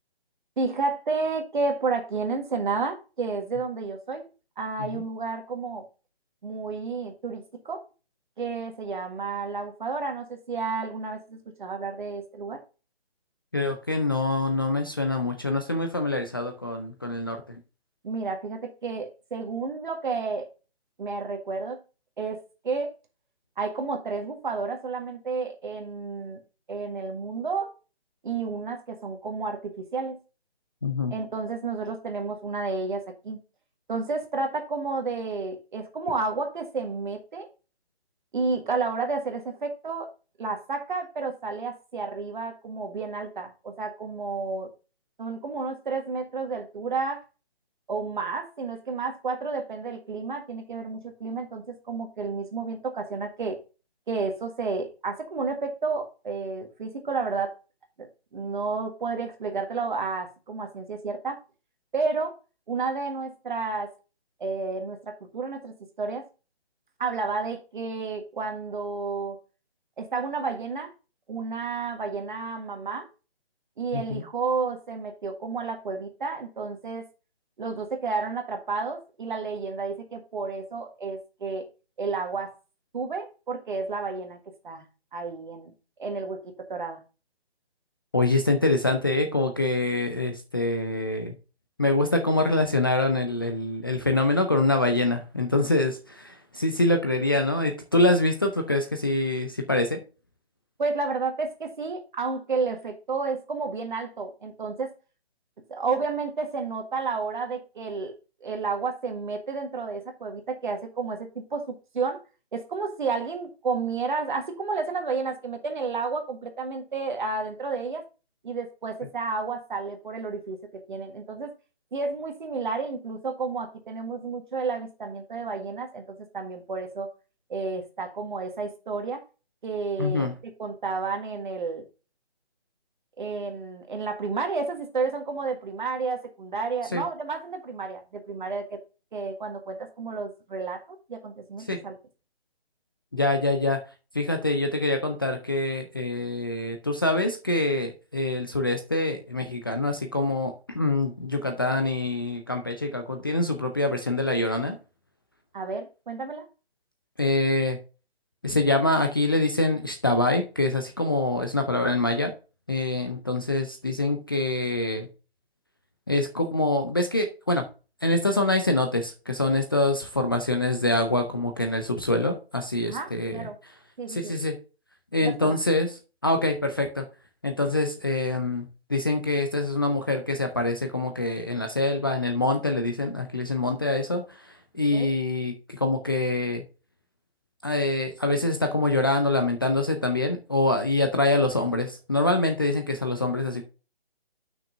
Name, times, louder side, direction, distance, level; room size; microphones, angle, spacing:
voice 1, 0.6-4.2 4.6-5.8 6.4-7.8 8.4-12.6 18.0-20.5 21.0-21.8 22.2-22.9 23.6-26.4 26.7-27.7 28.2-30.2 31.1-33.4 33.9-37.5 38.3-40.1 40.4-44.7 45.2-47.2 47.9-53.6 54.1-57.5 58.0-61.4 61.9-62.3 62.7-63.9 64.4-66.2 67.0-69.4 70.0-70.9 71.3-73.1 73.8-77.0 77.6-81.7 82.0-82.5 82.9-84.4 84.6-84.8 85.1-85.7 86.0-87.0 100.8-104.9 105.7-108.1 108.4-112.2 112.5-118.0 118.4-121.5 121.9-127.1 127.5-129.2 129.6-130.3 130.6-131.8 133.2-138.8 139.1-141.9 155.5-156.5 172.9-173.6 174.0-174.3 175.2-175.6 184.9-185.1, right 4 dB, 50° right, 1.7 m, -31 dB
voice 2, 13.5-17.6 30.8-31.1 73.9-74.2 88.1-91.3 91.8-100.0 130.0-130.3 136.9-137.0 141.7-141.8 143.1-143.8 144.1-154.8 157.2-157.8 158.4-162.3 162.7-165.1 166.1-167.6 168.0-173.5 174.1-174.5 175.1-177.0 177.4-186.6 187.6-193.6, left 2 dB, 20° left, 0.5 m, -25 dB
6.0 x 5.8 x 5.3 m
figure-of-eight pair, 155°, 32 cm